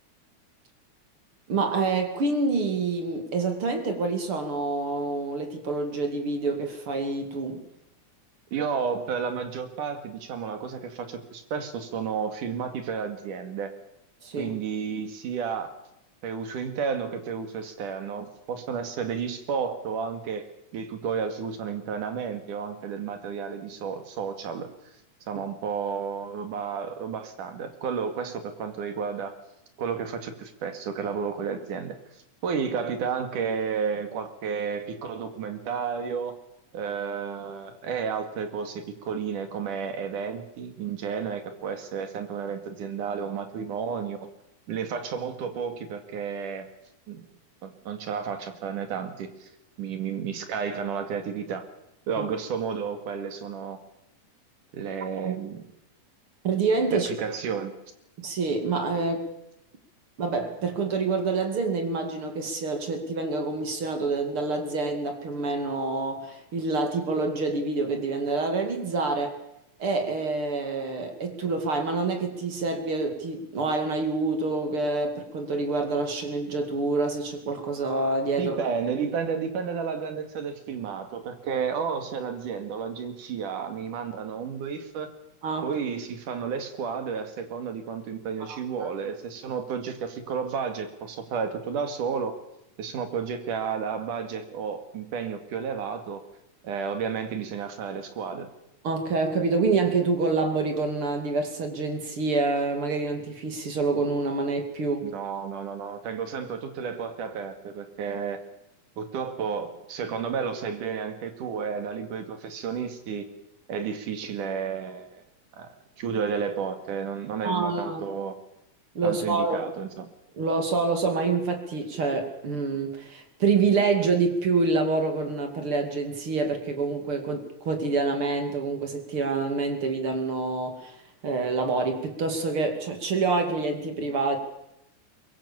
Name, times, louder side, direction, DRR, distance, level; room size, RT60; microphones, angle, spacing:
voice 1, 1.5-7.6 14.2-14.5 52.2-52.3 55.2-55.4 56.4-57.1 58.2-59.3 60.2-69.4 69.8-78.6 85.4-85.7 88.5-88.9 98.8-105.1 117.4-118.0 118.9-119.7 120.3-130.9 131.2-134.4, right 3 dB, 45° right, 6 dB, 3.2 m, -27 dB
voice 2, 8.5-13.7 14.4-15.7 16.2-20.4 20.7-24.7 25.3-29.3 29.8-36.4 36.7-44.2 44.7-46.7 47.1-47.2 47.6-49.5 49.8-51.6 52.1-53.8 54.7-55.6 56.9-57.7 78.4-85.2 85.6-92.4 92.8-96.2 96.6-98.5 105.0-108.4 109.0-113.3 113.7-115.2 115.6-115.7 116.0-118.4 119.0-120.1, right 6 dB, 90° right, 7 dB, 3.7 m, -32 dB
23.0 x 22.0 x 7.1 m, 0.83 s
omnidirectional pair, 3.5 m